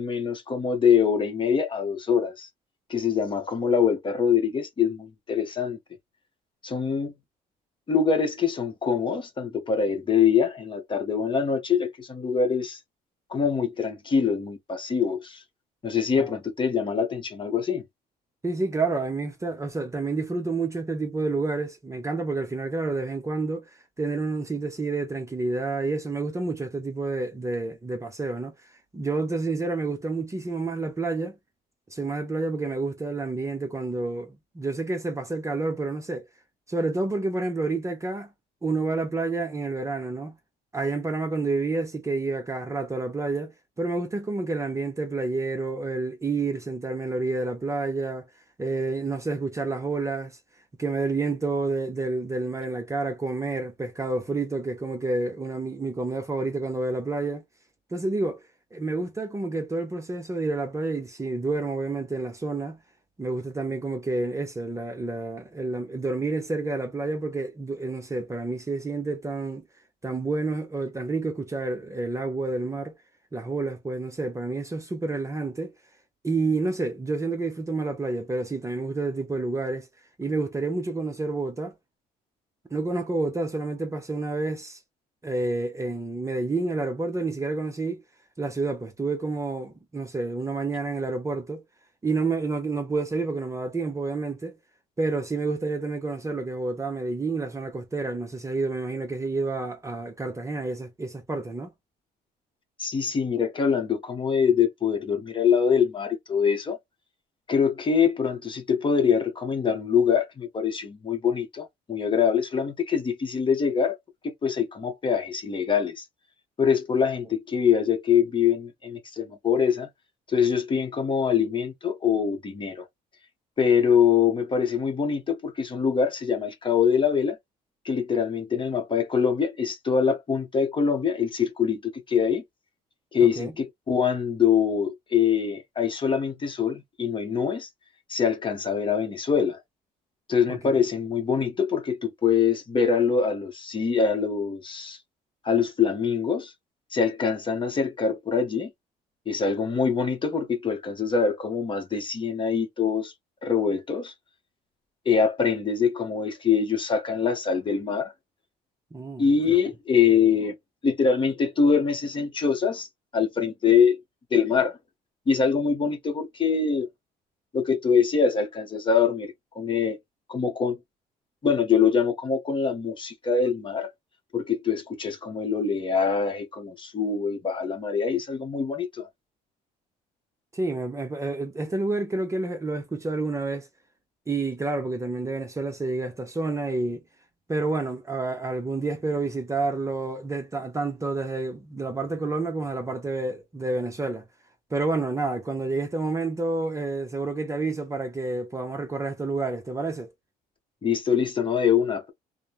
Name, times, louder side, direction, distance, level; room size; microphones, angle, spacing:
voice 1, 0.0-2.5 2.9-5.8 6.6-7.1 7.9-12.8 13.3-15.4 15.8-17.8 102.8-106.8 107.5-114.0 114.2-116.0 116.6-119.9 120.3-122.9 123.6-127.4 127.8-132.4 133.1-137.7 138.1-139.6 140.3-145.0 145.4-146.5 146.9-148.7 149.3-153.1 153.4-154.1 155.1-158.1 159.2-160.5 160.8-162.9 163.1-164.0 164.3-164.8 165.3-166.9 167.5-170.0 170.3-170.8 171.4-173.9 174.3-179.1 200.8-202.1, left 6 dB, 30° left, 0.9 m, -24 dB
voice 2, 18.4-23.7 24.0-28.5 28.9-31.3 31.9-36.2 36.7-38.3 38.6-40.3 40.7-48.3 48.6-50.4 50.8-57.4 57.9-58.4 58.7-62.8 63.2-69.6 70.0-72.9 73.3-75.7 76.2-79.9 80.2-81.7 82.7-84.8 85.2-88.0 88.4-91.6 92.0-94.6 95.0-101.7 133.2-133.5 140.5-140.8 158.9-159.2 180.5-183.7 184.3-187.0 187.5-194.2 194.7-200.1, right 3 dB, 15° right, 0.7 m, -29 dB
3.2 x 2.1 x 2.4 m
cardioid pair, 110°, 17 cm